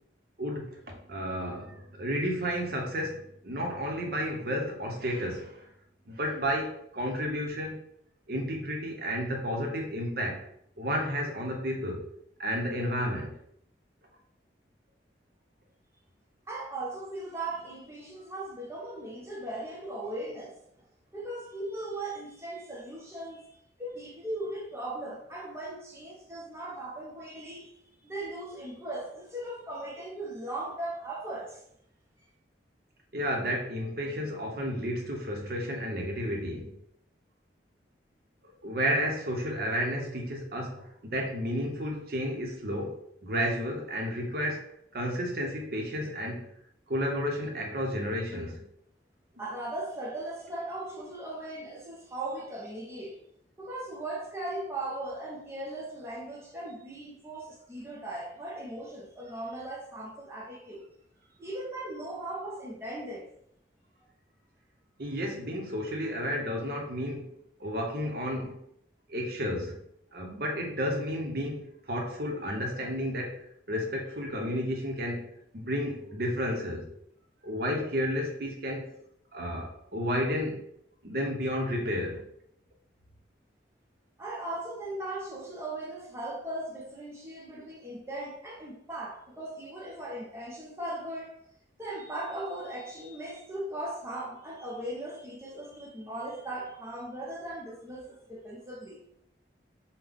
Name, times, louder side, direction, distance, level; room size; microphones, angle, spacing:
voice 1, 0.4-5.7 6.1-7.8 8.3-10.5 10.8-12.1 12.4-13.3 33.1-36.7 38.6-46.5 46.9-48.6 65.0-67.3 67.6-68.6 69.1-69.7 70.1-75.2 75.5-76.9 77.4-78.9 79.3-80.6 81.0-82.3, equal, 55° right, 0.8 m, -32 dB
voice 2, 16.5-20.6 21.1-27.7 28.0-31.6 49.4-53.2 53.6-60.8 61.4-63.3 84.2-91.4 91.8-99.0, right 1 dB, 15° right, 0.7 m, -38 dB
3.7 x 2.2 x 3.5 m
head